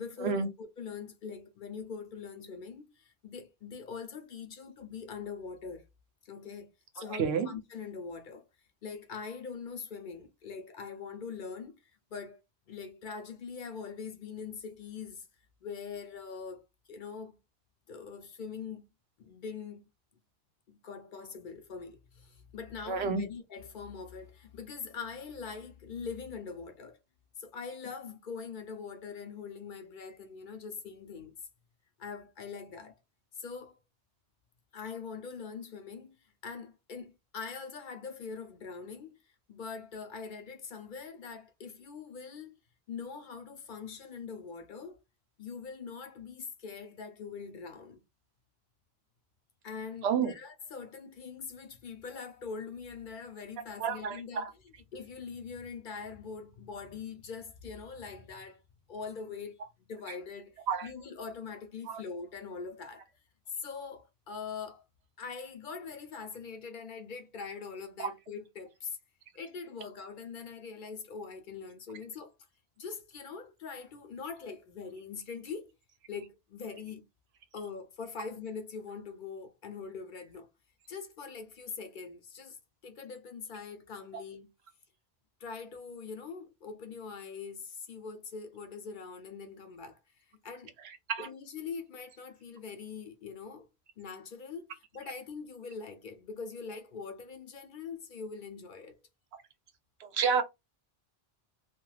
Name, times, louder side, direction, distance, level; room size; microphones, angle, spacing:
voice 1, 0.0-5.9 6.2-8.4 8.8-12.4 12.7-15.3 15.6-17.4 17.9-18.8 19.2-19.8 20.7-27.0 27.4-31.3 32.0-33.0 33.3-33.8 34.7-36.1 36.4-39.2 39.5-42.5 42.9-45.0 45.4-48.0 49.6-58.6 58.9-63.0 63.6-64.8 65.2-69.0 69.3-72.3 72.8-75.7 76.1-77.1 77.5-80.5 80.9-84.5 85.4-90.0 90.3-90.7 91.2-93.7 94.0-99.0, left 5 dB, 60° left, 0.6 m, -43 dB
voice 2, 7.1-7.5 22.9-23.3 50.0-50.3 53.8-54.5 60.7-60.9 61.9-62.0 68.0-68.1 91.1-91.3 100.0-100.4, right 6 dB, 85° right, 0.9 m, -29 dB
2.3 x 2.3 x 3.1 m
omnidirectional pair, 1.1 m